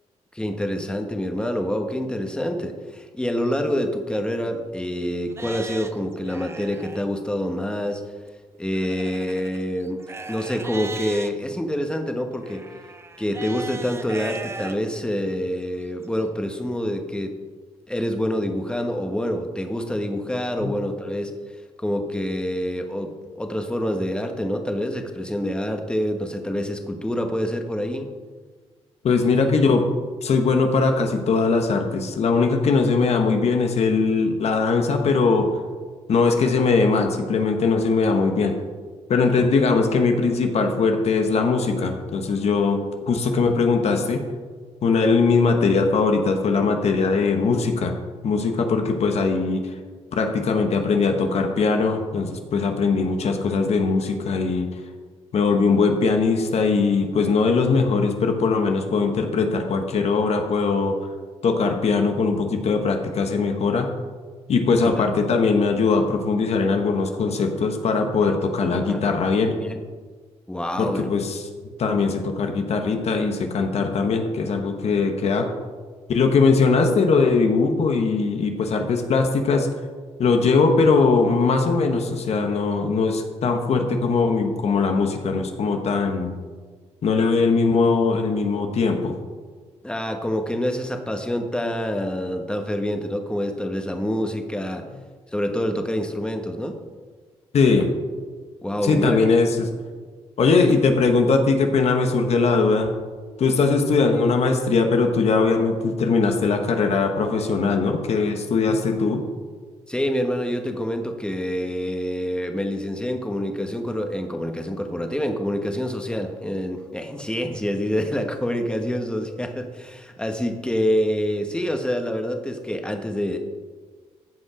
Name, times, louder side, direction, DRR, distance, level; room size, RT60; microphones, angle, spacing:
voice 1, 0.3-8.0 8.6-10.0 10.3-12.6 13.2-17.3 17.9-21.3 21.8-23.1 23.4-28.1 39.4-39.5 64.7-65.0 68.2-68.4 68.8-69.1 69.6-69.8 70.5-71.1 89.8-94.8 95.3-96.8 98.6-99.2 109.9-123.4, equal, 10° left, 5 dB, 1.4 m, -26 dB
Livestock farm animals working animals, 4.1-4.2 4.8-4.9 5.3-7.0 8.7-11.3 12.4-14.8 15.3-15.4 16.0-16.1, right 3 dB, 20° right, 0.8 m, -37 dB
voice 2, 29.0-29.9 30.2-35.5 36.1-38.6 39.1-44.2 44.8-48.0 48.2-49.7 50.1-54.7 55.3-61.0 61.4-63.9 64.5-69.5 70.8-71.4 71.8-75.5 76.1-79.7 80.2-86.3 87.0-89.1 97.5-97.9 98.8-99.7 100.4-102.9 103.4-109.2, left 4 dB, 65° left, 5 dB, 1.2 m, -20 dB
15.0 x 5.4 x 5.0 m, 1.5 s
cardioid pair, 80°, 12 cm